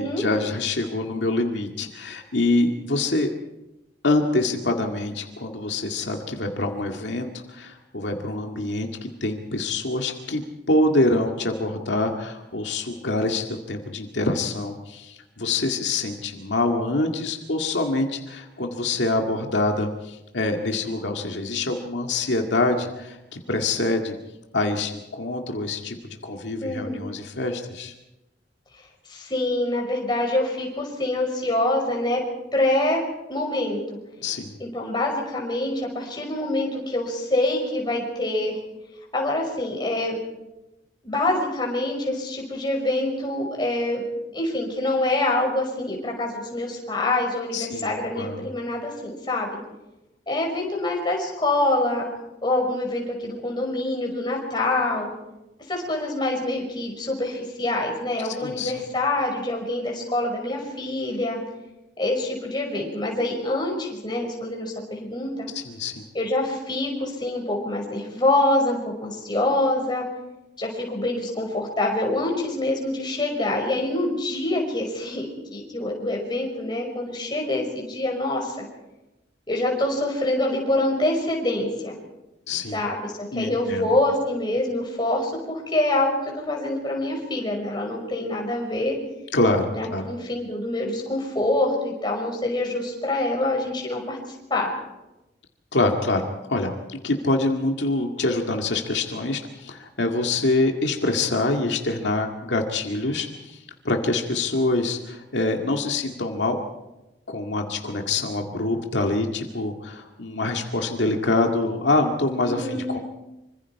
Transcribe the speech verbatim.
Já já chegou no meu limite. E você, antecipadamente, quando você sabe que vai para um evento, ou vai para um ambiente que tem pessoas que poderão te abordar ou sugar esse teu tempo de interação, você se sente mal antes ou somente quando você é abordada, eh, neste lugar? Ou seja, existe alguma ansiedade que precede a este encontro, esse tipo de convívio em reuniões e festas? Sim, na verdade eu fico sim ansiosa, né, pré-momento. Sim. Então, basicamente, a partir do momento que eu sei que vai ter agora assim, eh, basicamente esse tipo de evento, eh, enfim, que não é algo assim, ir pra casa dos meus pais ou aniversário Sim, da minha claro. prima, nada assim, sabe. É evento mais da escola, ou algum evento aqui do condomínio, do Natal, essas coisas mais meio que superficiais, né, algum Sim, sim. aniversário de alguém da escola da minha filha, é esse tipo de evento. Mas aí antes, né, respondendo a sua pergunta, Sim, sim. eu já fico sim um pouco mais nervosa, um pouco ansiosa, já fico bem desconfortável antes mesmo de chegar. E aí no dia que esse que que o o evento, né, quando chega esse dia, nossa, eu já tô sofrendo ali por antecedência, Sim, sabe. Só que aí eu entendo. vou assim mesmo, eu forço, porque é algo que eu tô fazendo pra minha filha, né, ela não tem nada a ver, Claro, né, claro. enfim, do do meu desconforto e tal, não seria justo pra ela a gente não participar. Claro, claro. Olha, o que pode muito te ajudar nessas questões é você expressar e externar gatilhos para que as pessoas, eh, não se sintam mal com uma desconexão abrupta ali, tipo uma resposta indelicado: "Ah, não estou mais a fim de co" Uhum.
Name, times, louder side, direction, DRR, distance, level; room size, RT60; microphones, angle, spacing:
voice 1, 0.0-3.3 4.0-10.4 10.7-24.1 24.5-26.0 26.2-27.9 34.2-34.6 47.5-48.5 58.4-58.7 65.5-66.0 82.5-82.8 83.3-84.0 89.3-90.1 95.7-103.6 103.8-106.6 107.3-113.0, left 2 dB, 80° left, 2 dB, 2.0 m, -25 dB
voice 2, 26.6-27.0 29.1-32.2 32.5-33.0 33.3-33.8 34.6-38.6 39.1-40.2 41.0-44.1 44.3-48.9 49.3-49.6 50.3-52.1 52.4-55.1 55.7-61.4 62.0-65.5 66.1-70.1 70.6-78.6 79.5-82.0 82.7-88.9 89.8-94.2 94.5-94.7 112.4-112.9, left 1 dB, 25° left, 0 dB, 5.8 m, -25 dB
26.5 x 25.5 x 4.8 m, 0.97 s
head